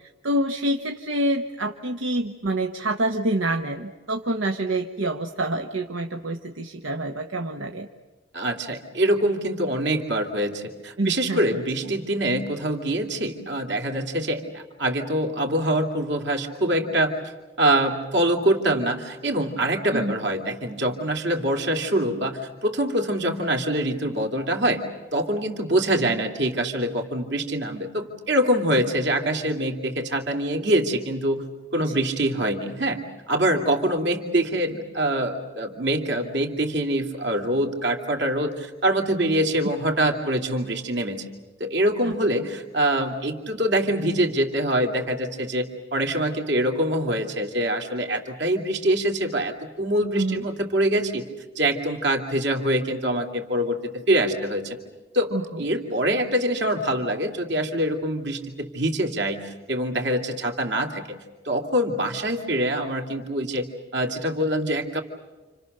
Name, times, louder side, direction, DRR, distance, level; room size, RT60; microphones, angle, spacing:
voice 1, 0.0-7.9 11.0-11.6 19.9-20.1 31.8-32.0 50.2-50.4 55.3-55.6, right 1 dB, 80° right, 4 dB, 1.2 m, -27 dB
voice 2, 8.3-17.1 17.6-24.8 25.1-31.4 31.7-33.0 33.3-41.3 41.6-51.2 51.5-53.8 54.1-54.8 55.1-55.3 55.6-61.2 61.4-63.6 63.9-65.0, right 1 dB, 65° right, 3 dB, 2.8 m, -24 dB
29.5 x 27.0 x 6.7 m, 1.2 s
head